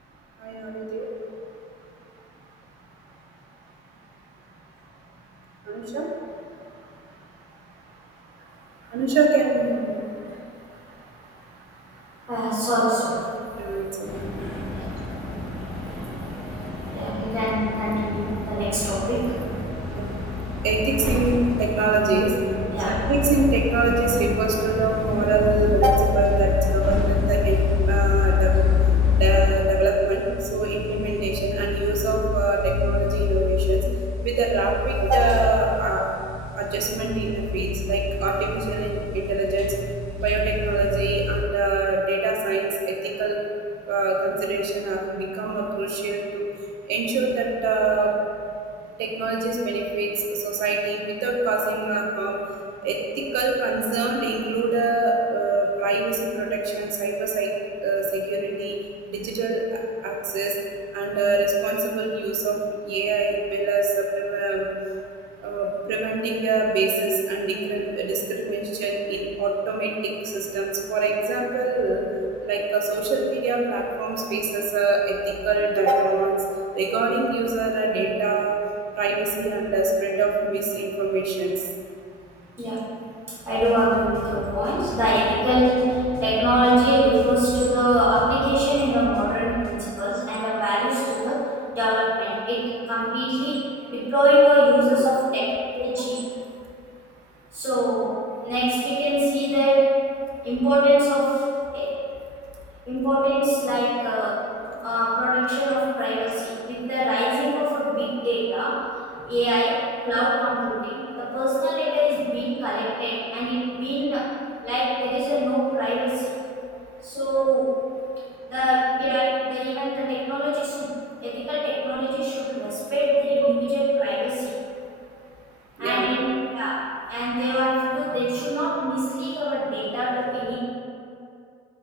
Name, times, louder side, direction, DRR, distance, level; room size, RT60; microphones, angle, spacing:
voice 1, 0.4-1.0 5.7-6.1 8.9-10.0 13.6-14.3 19.9-20.1 20.6-22.3 22.9-28.5 29.2-30.3 30.5-33.8 34.2-36.0 36.6-39.7 40.2-43.4 43.9-46.4 46.9-48.1 49.0-52.4 52.8-57.5 57.8-58.8 59.1-60.5 60.9-62.6 62.8-64.7 65.4-72.0 72.4-76.4 76.8-78.6 79.0-81.5 95.1-95.2 125.8-126.1, right 3 dB, 85° right, 0 dB, 0.4 m, -24 dB
voice 2, 12.3-13.3 14.7-14.9 16.9-19.4 22.7-23.0 82.6-82.8 83.5-95.5 95.8-96.2 97.5-100.0 100.4-101.5 101.7-101.9 102.9-108.9 109.3-114.3 114.6-116.3 117.0-117.8 118.5-120.9 121.2-124.5 125.8-130.5, equal, 15° right, -12 dB, 1.1 m, -23 dB
trolleybus power out, 14.0-29.6, left 1 dB, 5° left, 0.5 m, -30 dB
sound 1, 22.9-41.4, left 6 dB, 40° left, 1.1 m, -26 dB
sound 2, 83.6-89.7, left 1 dB, 60° left, 0.7 m, -36 dB
2.7 x 2.3 x 2.6 m, 2.4 s
cardioid pair, 110°, 17 cm